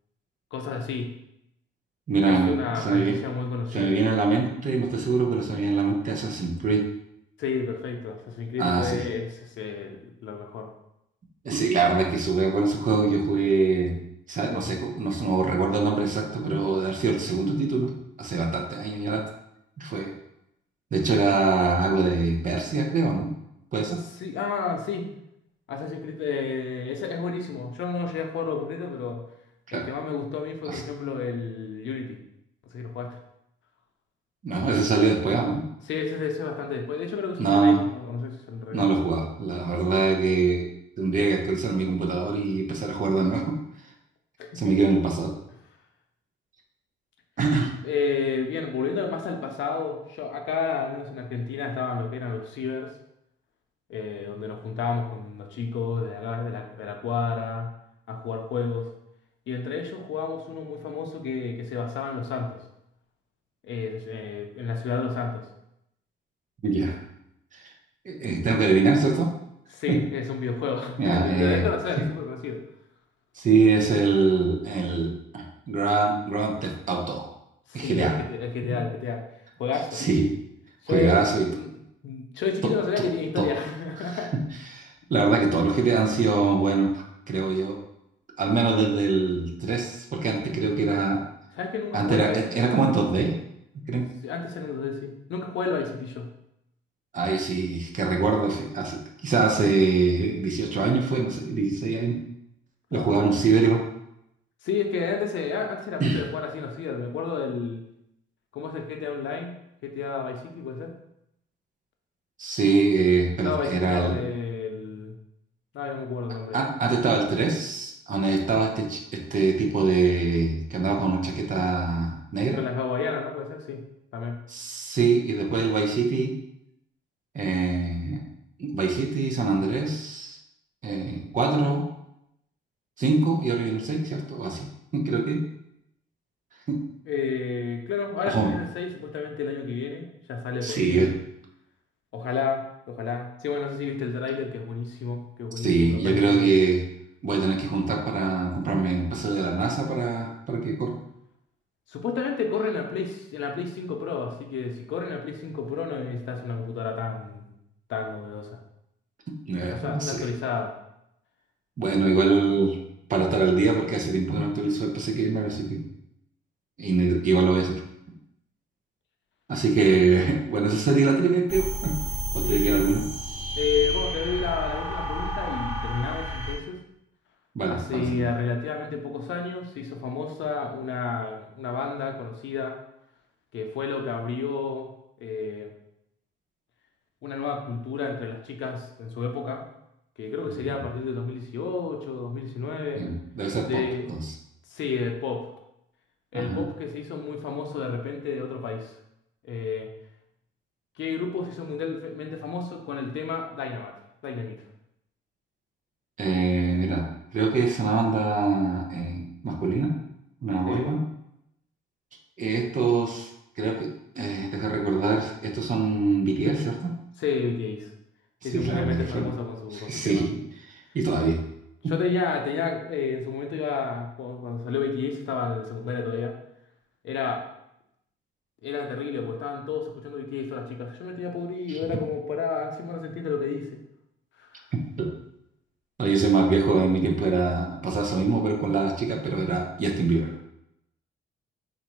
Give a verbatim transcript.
cosas así. No es Mira, una se me, vi- franquicia muy se me conocida. viene a la mente, no estoy seguro, pero se me viene a la mente Assassin's Creed. Sí, perfecto. Assassin's Creed Ah, sí. fue, es, es, eh, lo mejor. Sí, la verdad es que súper bueno ese juego. Yo jugué, quizá, no sé, no, sé, no recuerdo el nombre exacto, pero de haber sido el segundo título, hace bastantes años ya. Fue, de hecho, era algo de Persia, creo, ¿no? ¿Puede ser? Sí, ah, sí. Assassin's Creed, eh, ese es buenísimo. Yo no llegué a jugarlo completo, pero el que Claro. más me gustó a mí fue, por As- ejemplo, el Unity. No sé si lo jugaste. No, ese salió después, ¿o ¿no? Sí, ese ese es bastante después. De hecho, creo que es un remake. No, O no sé si es un no remake. lo he jugado. La verdad es que tendría que actualizar mi computador y empezar a jugar de nuevo. Se me quedó en el pasado. Eh, bien, volviendo más al pasado, yo acá, al menos en Argentina, estaban lo que eran los cibers, eh, donde nos juntábamos con los chicos de acá, de la, de la cuadra, a jugar juegos. Y entre ellos jugábamos uno muy famoso que, que se basaba en Los Santos, eh, eh, en la ciudad de Los Santos. Ya. Eh, eh, tengo que adivinar, ¿cierto? Sí, es un videojuego. Ya, Lo debes eh, conocer, es súper conocido. sí, es el, el Grand, Grand Theft Auto, Sí, el G T A. G T A, el G T A, el G T A. Juegazo. Sí, Fue. juegazo y Yo de chiquito to- no sabía que to- tenía historia. to- La verdad que todos los G T A han sido buenos, creo yo. Al menos desde el tres, porque antes creo que era, ¿Sabes que nunca antes jugué era, el... era como en dos D, creo. Sí, antes era en dos D, sí. Nunca jugué el Vice City yo. Ay, sí, que recuerdo, sí, hace- quizás hace dieciocho años fue, no sé, dieciséis años. Lo jugaba en un ciber igual. Sí, es que antes, eh, antes era mucho de jugar así en los ciber. Me acuerdo del... ¿Cómo es el G T A Online? G T A Vice City, ¿puede ser? Sí, eh, No, espérate, Vice City era no, el... el... No, no me acuerdo el nombre. an- Antes estaba el tres, donde estaba este, ch- este tipo de... que andaba con una chaqueta Con negra. las hawaianas, ¿no? Puede ser, sí. También. Sí, y después el Vice City, eh, Vice City, San Andrés, eh, cuatro, cinco y ahora viene el seis, ¿cierto? O así, creo que. Eh, claro, ahora se Ojo, viene el seis supuestamente el año que viene. Ya sale por sí, fin. Ojalá, ojalá. Sí, bueno, no sé si viste el tráiler, que es buenísimo. Que es buenísimo, sí, yo creo promete... que voy a tener que juntar para comprarme un P C de la NASA para, para que corra. Supuestamente corre en la Play, en la Play cinco Pro, así que si corre en la Play cinco Pro no necesitas una computadora tan, tan novedosa. O Eh, sea, una sí. actualizada. Bueno, igual para estar al día, porque hace tiempo que no actualizo el P C Gamer, así que y ne- igual lo voy a hacer. Así que, bueno, esa sería la trivia, creo. ¿O te queda alguna? Eh, bueno, te doy la, la última pregunta y terminamos entonces. Vale, parece. Hace relativamente pocos años se hizo famosa una, una banda conocida que fue lo que abrió eh, una nueva cultura entre las chicas en su época, que creo que sería a partir del dos mil dieciocho, dos mil diecinueve, Bien, debe ser pop, de, entonces. sí, de pop. El pop Ajá. que se hizo muy famoso de repente de otro país. Eh, ¿Qué grupo se hizo mundialmente famoso con el tema Dynamite? Dynamite. Eh, mira, creo que es una banda eh, masculina, una boy Sí. band. Estos, creo que, eh, deja recordar, estos son B T S, ¿cierto? Sí, B T S. Se hizo Sí, la verdad mundialmente que fue. famoso con su, con su tema. Sí, y todavía. Yo tenía, tenía eh, en su momento iba, cuando, cuando salió B T S, estaba en el secundario todavía. Era, era terrible porque estaban todos escuchando B T S, todas las chicas. Yo me tenía podrido, era como, pará, encima no se entiende lo que dice. No, yo soy más viejo, en mi tiempo era pasar eso mismo, pero con las chicas, pero era Justin Bieber.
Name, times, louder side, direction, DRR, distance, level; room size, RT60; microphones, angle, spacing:
voice 1, 0.5-1.1 2.2-3.9 7.4-10.0 10.2-10.7 14.5-14.8 24.0-25.1 25.7-29.2 29.7-32.2 32.7-33.2 35.9-38.9 44.4-44.6 47.8-52.9 53.9-57.7 58.1-58.9 59.5-62.6 63.6-65.5 69.7-72.6 77.7-79.2 79.6-80.0 80.8-81.2 81.5-81.7 82.0-84.3 91.6-92.7 94.2-96.3 102.9-103.1 104.6-107.8 108.5-109.5 109.8-110.9 113.4-115.1 115.7-116.6 122.5-123.8 124.1-124.4 137.1-141.1 142.1-146.6 151.9-157.5 157.9-158.6 159.6-160.7 172.4-172.8 173.6-176.8 177.7-182.8 183.5-184.9 185.2-185.7 187.2-189.6 190.2-193.0 193.6-194.1 194.7-195.5 196.3-198.9 199.4-199.9 201.0-203.9 204.2-204.6 210.7-210.9 217.2-217.9 218.4-220.2 221.9-226.3 227.0-227.4 228.6-233.7 234.4-234.6, left 5 dB, 70° left, 3 dB, 0.6 m, -31 dB
voice 2, 2.1-3.1 3.7-6.8 8.6-9.0 11.4-14.0 14.3-17.9 18.2-19.2 19.8-20.1 20.9-23.3 23.7-24.0 29.7-29.8 30.7-30.8 34.4-35.6 37.4-37.8 38.7-40.7 41.0-43.6 44.6-45.3 47.4-47.7 66.6-67.0 67.5-67.6 68.0-69.3 69.9-70.0 71.0-71.6 73.4-77.3 77.7-78.2 79.9-80.3 80.9-81.5 83.4-83.5 84.0-84.2 84.7-87.8 88.4-91.2 91.9-93.3 93.9-94.0 97.1-102.2 102.9-103.8 106.0-106.2 112.4-114.2 116.5-122.6 124.5-126.3 127.3-128.2 128.6-130.4 130.8-131.8 133.0-135.4 136.7-136.8 138.3-138.5 140.6-141.1 145.6-146.8 147.2-151.0 159.5-160.2 161.8-162.8 163.1-165.8 166.8-167.8 169.5-171.9 172.3-173.0 177.5-178.2 193.0-194.3 196.3-196.6 206.2-207.0 207.3-209.9 210.4-211.0 212.4-213.3 213.6-213.9 214.2-216.9 218.5-219.3 219.7-220.4 220.7-221.4 221.8-221.9 231.7-231.8 235.0-235.1 236.0-240.3, right 4 dB, 40° right, 2 dB, 0.7 m, -24 dB
sound 1, 171.5-176.5, equal, 5° right, 1.5 m, -30 dB
4.1 x 2.6 x 3.0 m, 0.79 s
cardioid pair, 90°, 20 cm